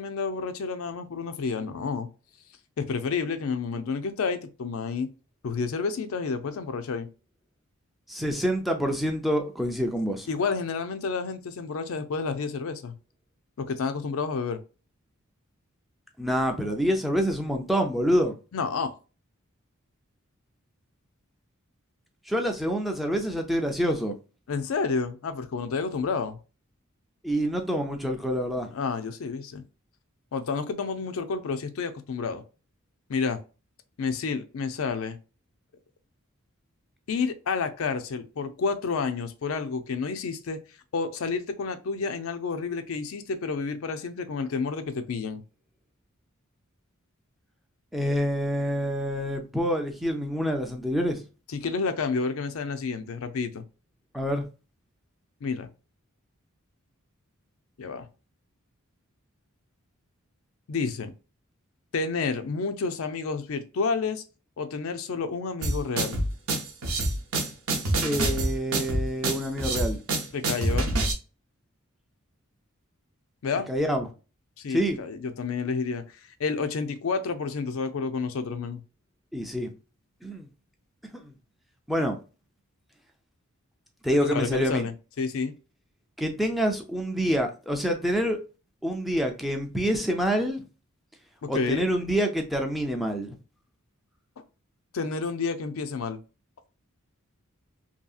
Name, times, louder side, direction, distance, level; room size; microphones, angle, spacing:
voice 1, 0.0-2.1 2.8-5.1 5.4-7.1 10.3-12.9 13.6-14.6 18.5-18.9 24.5-26.4 28.7-29.6 30.3-32.4 33.1-33.4 34.0-35.2 37.1-40.6 40.9-45.4 51.5-53.6 55.4-55.7 57.8-58.1 60.7-61.1 61.9-64.2 64.6-66.2 70.3-70.9 73.4-73.7 74.6-78.8 84.2-85.5 91.4-91.9 94.9-96.2, left 4 dB, 70° left, 0.4 m, -30 dB
voice 2, 8.1-10.3 16.2-18.4 22.3-24.1 27.2-28.7 47.9-51.2 54.1-54.5 68.0-70.0 73.7-74.1 74.7-75.0 79.3-79.7 80.2-80.5 81.1-81.3 81.9-82.2 84.0-84.9 86.2-88.4 88.8-90.6 91.5-93.3, equal, ahead, 0.4 m, -27 dB
sound 1, 65.6-71.1, right 2 dB, 85° right, 0.8 m, -26 dB
2.7 x 2.7 x 2.3 m
head